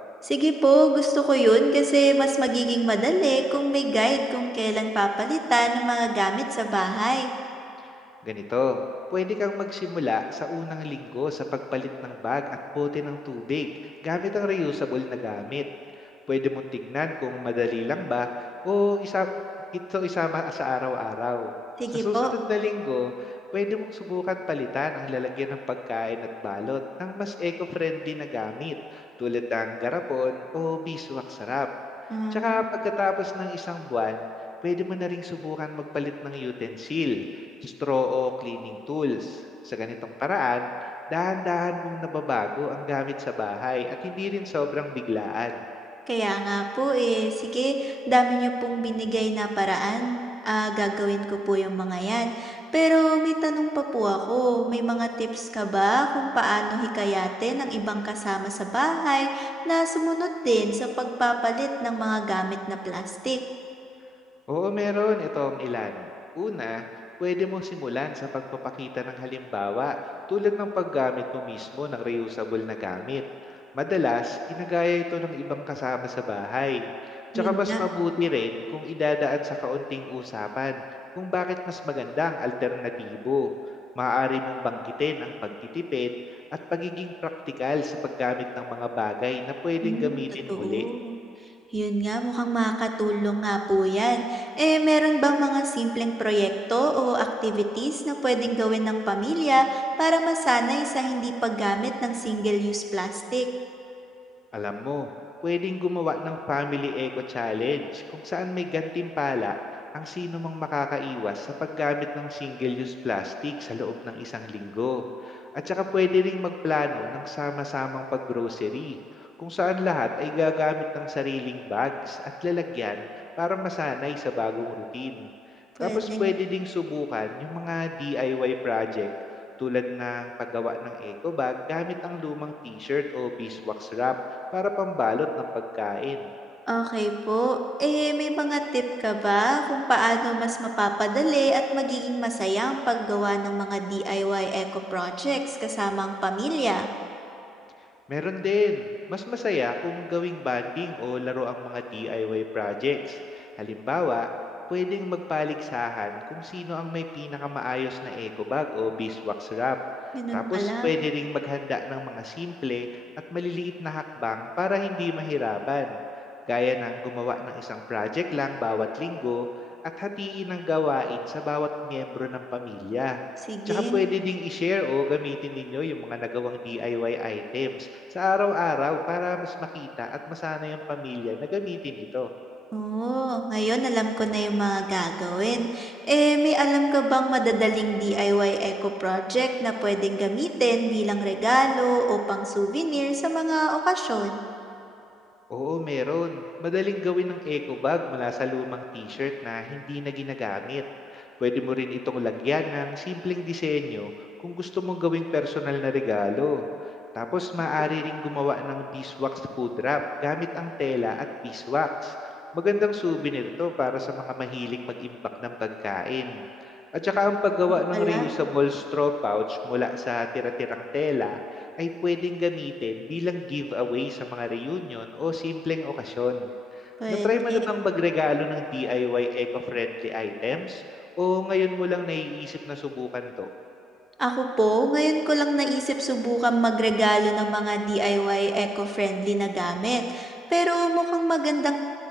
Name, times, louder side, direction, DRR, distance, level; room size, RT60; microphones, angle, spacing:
voice 1, 0.2-7.3 21.8-22.3 32.1-32.6 46.1-63.4 77.3-77.8 89.8-90.2 90.5-91.1 91.7-103.5 125.8-126.3 136.7-146.9 160.1-160.9 173.5-174.0 182.7-194.4 217.9-218.3 227.0-227.6 234.2-241.8, right 1 dB, 15° right, 5 dB, 0.6 m, -24 dB
voice 2, 8.2-8.8 9.1-13.7 14.0-15.6 15.9-19.3 19.7-21.6 21.9-31.7 32.3-34.3 34.6-37.2 37.6-45.7 64.5-66.1 66.3-66.8 67.2-68.4 68.8-73.2 73.5-80.8 81.2-83.5 84.0-86.4 86.7-87.3 87.6-90.9 104.5-105.1 105.4-123.1 123.4-125.3 125.8-129.1 129.6-134.1 134.5-136.3 148.1-154.3 154.7-159.8 160.0-163.0 163.3-166.0 166.5-169.5 170.0-173.2 173.7-182.3 195.5-200.8 201.1-230.8 231.2-233.5, left 4 dB, 30° left, 6 dB, 0.4 m, -28 dB
10.5 x 3.8 x 6.2 m, 2.9 s
figure-of-eight pair, 55°, 0 cm